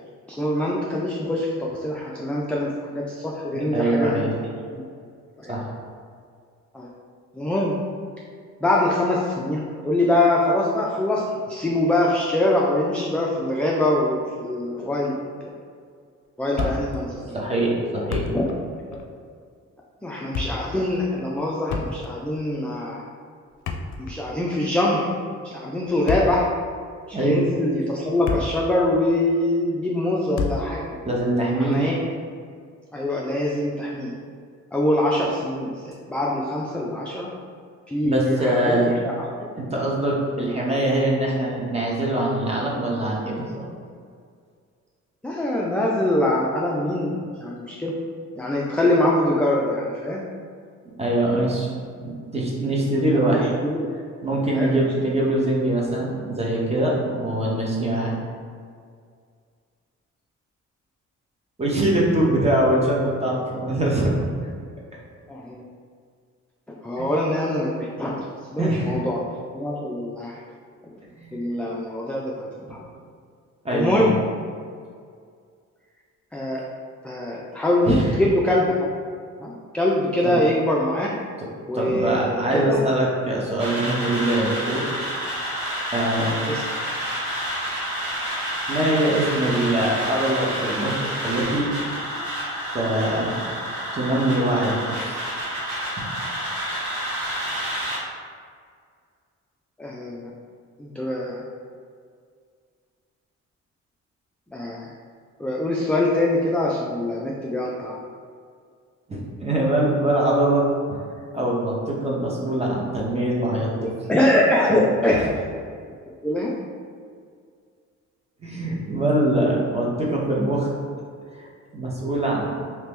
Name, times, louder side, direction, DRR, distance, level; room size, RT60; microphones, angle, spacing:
voice 1, 0.3-4.3 4.7-4.8 5.4-5.6 6.7-6.9 7.3-7.8 8.6-15.2 16.4-17.4 18.0-18.5 20.0-23.1 24.0-25.1 25.4-26.5 27.1-30.8 31.6-32.0 32.9-34.1 34.7-37.3 37.9-39.5 40.4-40.5 45.2-48.0 48.4-50.3 53.1-53.9 54.5-54.9 65.3-65.6 66.8-68.3 68.5-69.3 69.5-70.4 71.3-72.8 73.7-74.2 76.3-76.6 77.0-78.7 79.4-81.1 81.7-82.8 86.3-86.6 99.8-100.3 100.8-101.4 104.5-104.9 105.4-108.0 113.8-115.4 116.2-116.5, left 1 dB, 5° left, -4 dB, 0.4 m, -24 dB
voice 2, 3.5-4.3 5.5-5.7 16.6-16.8 17.3-18.3 27.1-27.4 31.0-31.8 38.0-38.9 39.6-43.7 51.0-51.7 52.0-53.5 54.2-58.1 61.6-64.1 64.4-64.5 67.0-67.1 68.6-69.0 71.2-71.4 72.7-72.8 73.6-74.1 77.9-78.2 80.2-80.3 81.7-84.8 85.9-86.4 88.7-91.7 92.2-92.4 92.7-93.4 93.9-94.8 95.0-95.2 109.1-110.6 110.9-111.0 111.3-113.9 115.2-115.3 118.4-120.7 121.4-121.5 121.7-122.4, right 1 dB, 20° right, -4 dB, 0.9 m, -23 dB
Thump thud, 16.6-17.1 17.3-17.4 17.9-18.6 18.9-19.1 20.1-20.7 21.6-22.3 23.5-24.4 25.9-26.5 27.2-27.4 27.9-28.7 29.0-29.1 30.4-30.8, left 5 dB, 65° left, 0.5 m, -29 dB
sound 1, 83.6-98.0, equal, 85° right, 1.2 m, -29 dB
2.9 x 2.9 x 3.5 m, 2.1 s
cardioid pair, 90°, 30 cm